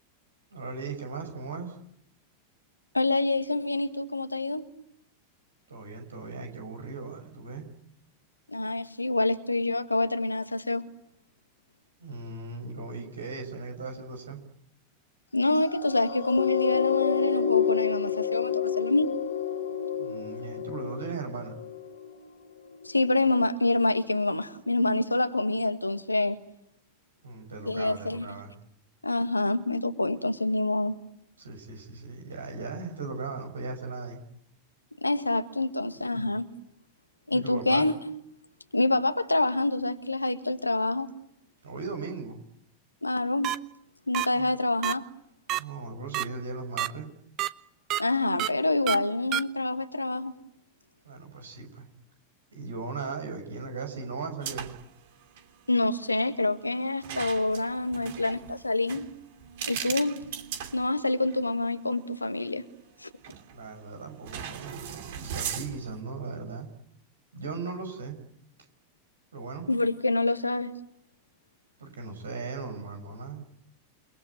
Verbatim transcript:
Hola Lidis, ¿qué más? ¿Cómo vas? Hola Jason, bien, ¿y tú cómo te ha ido? Todo bien, todo bien. Ay, qué aburrido, ¿vale? ¿Tú qué? Ay, sí, igual estoy yo, acabo de terminar ese aseo. Mm, ¿y cómo- y qué? ¿Eso qué estás haciendo hacer? No, es que tú sabes que como es el día de la madre, no puedo ponerme más aseo, me toca hacerlo a mí. Mm, ya, chulo, ¿no tienes hermana? Sí, pero mi mamá, mi hermana, y que mi mamá, mi hermana hizo la comida, entonces, Mm, te ¿qué le voy a tocaba, te hacer? tocaba. Ajá, me tocó, entonces ni modo. Sí, sí, sí, sí. Ya, ya, te tocaba, no podías hacer nada ahí. Exacto, entonces, ajá. ¿Y ¿Y tu tú papá? qué? Mi papá pues trabajando, ¿sabes que él es adicto al trabajo? Hoy domingo. Claro, nunca deja de Mm, trabajar. no, me acuerdo si es el día de los madres. Ajá, pero igual, el trabajo es trabajo. Bueno, pues sí, pues. Y yo nada, yo aquí en la casa y no va a salir hoy. No sé, creo que hasta ahora no hay planes para salir. ¿Y tú no vas a salir con tu mamá y con tu familia? La verdad tampoco. Quizás sí, quizás no, la verdad. Yo no lo sé. Pero bueno, ¿Por qué no lo sabes? porque no sé, no, no, no, nada.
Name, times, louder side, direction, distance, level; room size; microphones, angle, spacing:
voice 1, 0.5-1.8 5.7-7.7 12.0-14.4 20.0-21.5 27.2-28.5 31.4-34.2 36.1-36.2 37.3-37.9 41.6-42.4 44.3-44.5 45.5-47.1 51.0-51.9 52.5-54.7 63.5-66.7 67.3-68.2 69.3-69.7 71.8-73.5, right 4 dB, 70° right, 6.1 m, -38 dB
voice 2, 2.9-4.6 8.5-10.8 15.3-19.1 22.8-26.4 27.7-28.3 29.0-31.0 35.0-36.5 37.3-38.0 38.7-41.1 43.0-43.5 44.1-45.0 48.0-50.3 55.7-59.1 59.7-60.1 60.7-62.6 63.0-63.1 69.7-70.7, left 2 dB, 85° left, 1.8 m, -26 dB
sound 1, 15.4-22.1 22.7-22.9, left 8 dB, 65° left, 3.3 m, -29 dB
Countdown-Boom, 43.4-43.6 44.1-44.3 44.8-44.9 45.5-45.6 46.1-46.2 46.8-46.9 47.4-47.5 47.9-48.0 48.4-48.5 48.9-49.0 49.3-49.4, right 14 dB, 35° right, 1.1 m, -27 dB
sound 2, 54.4-55.0 55.2-55.4 57.0-61.4 61.9-62.0 63.2-63.7 64.3-66.0, right 9 dB, 55° right, 2.8 m, -38 dB
29.5 x 21.0 x 9.6 m
figure-of-eight pair, 90°, 0 cm